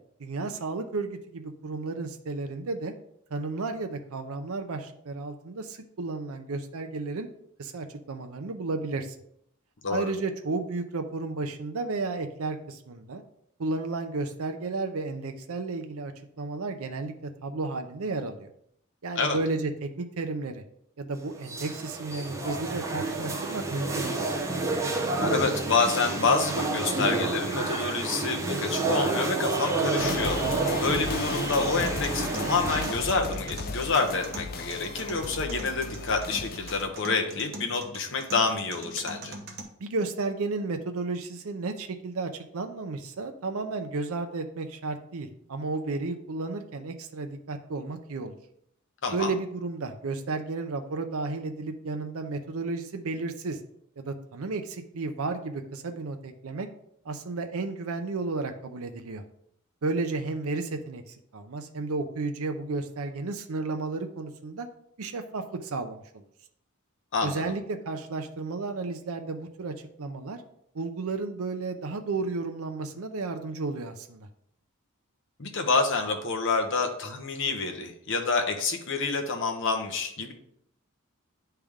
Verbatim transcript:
Dünya Sağlık Örgütü gibi kurumların sitelerinde de tanımlar ya da kavramlar başlıkları altında sık kullanılan göstergelerin kısa açıklamalarını bulabilirsin. Doğru. Ayrıca çoğu büyük raporun başında veya ekler kısmında kullanılan göstergeler ve endekslerle ilgili açıklamalar genellikle tablo halinde yer alıyor. Yani Evet. böylece teknik terimleri ya da bu endeks isimlerini hızlıca karşılaştırmak mümkün oluyor. Evet, bazen bazı bu göstergelerin metodolojisi pek açık olmuyor ve kafam karışıyor. Böyle bir durumda o endeksi tamamen göz ardı mı, göz ardı etmek mi gerekir yoksa yine de dikkatli şekilde rapora ekleyip bir not düşmek daha mı iyi olur sence? Bir göstergenin metodolojisi net şekilde açıklanmamışsa tamamen göz ardı etmek şart değil, ama o veriyi kullanırken ekstra dikkatli olmak iyi olur. Böyle bir Tamam, durumda göstergenin rapora dahil edilip yanında metodolojisi belirsiz ya da tanım eksikliği var gibi kısa bir not eklemek aslında en güvenli yol olarak kabul ediliyor. Böylece hem veri setin eksik kalmaz, hem de okuyucuya bu göstergenin sınırlamaları konusunda bir şeffaflık sağlamış olursun. anladım. Özellikle karşılaştırmalı analizlerde bu tür açıklamalar bulguların böyle daha doğru yorumlanmasına da yardımcı oluyor aslında. Bir de bazen raporlarda tahmini veri ya da eksik veriyle tamamlanmış gibi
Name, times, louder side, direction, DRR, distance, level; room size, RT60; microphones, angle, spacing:
voice 1, 0.2-2.9 3.3-7.3 7.6-9.2 9.9-13.2 13.6-18.5 19.0-20.6 21.0-24.3 39.8-48.3 49.1-53.6 54.0-56.7 57.0-59.2 59.8-64.7 65.0-66.2 67.2-70.4 70.7-74.3, right 3 dB, 75° right, 6 dB, 0.6 m, -33 dB
sound 1, 21.4-32.9, right 3 dB, 15° right, 0.7 m, -29 dB
voice 2, 25.2-30.4 30.8-39.4 49.0-49.3 67.1-67.4 75.4-80.3, left 4 dB, 60° left, 4 dB, 1.0 m, -28 dB
sound 2, 30.0-36.8, left 3 dB, 45° left, 0.5 m, -35 dB
sound 3, 31.6-39.6, right 2 dB, 45° right, 1.0 m, -43 dB
10.0 x 3.4 x 3.6 m, 0.71 s
head